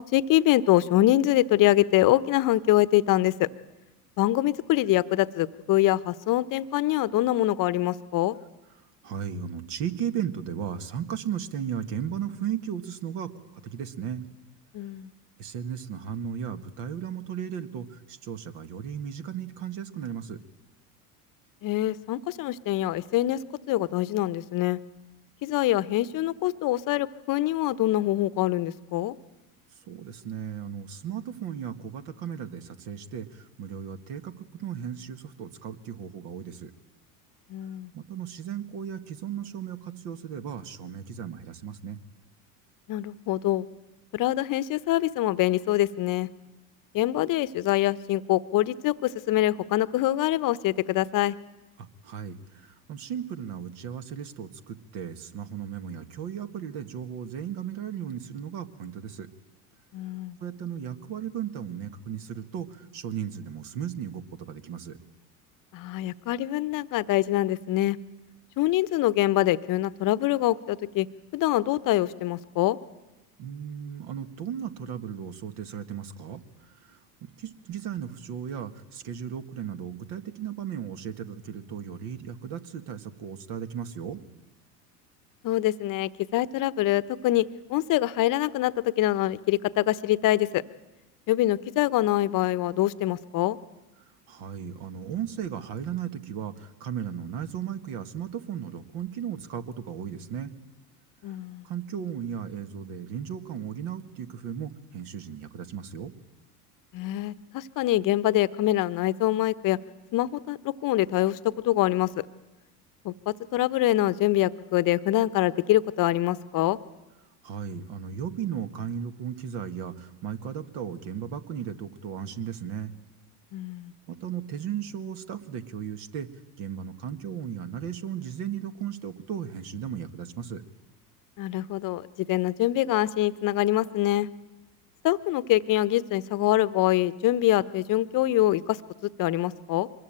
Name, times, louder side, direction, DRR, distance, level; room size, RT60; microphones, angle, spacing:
voice 1, 0.1-3.5 4.2-8.4 14.7-15.1 21.6-23.4 23.7-24.8 25.4-29.1 37.5-37.9 42.9-43.7 44.1-46.3 46.9-51.4 59.9-60.4 65.7-68.0 68.6-71.1 71.3-72.8 85.4-87.4 87.7-90.6 91.3-93.6 101.2-101.6 106.9-109.8 110.1-110.6 110.8-112.1 113.0-116.8 123.5-123.9 131.4-134.3 135.0-138.8 139.0-139.9, left 14 dB, 45° left, 16 dB, 1.0 m, -24 dB
voice 2, 9.0-14.2 15.4-20.4 29.9-36.7 37.9-42.0 51.8-59.3 60.4-65.0 73.4-76.4 76.9-84.2 94.3-100.5 101.6-106.1 117.4-122.9 124.1-126.3 126.6-130.6, right 8 dB, 55° right, 8 dB, 1.9 m, -35 dB
24.5 x 21.0 x 9.0 m, 1.1 s
hypercardioid pair, 85°, 46 cm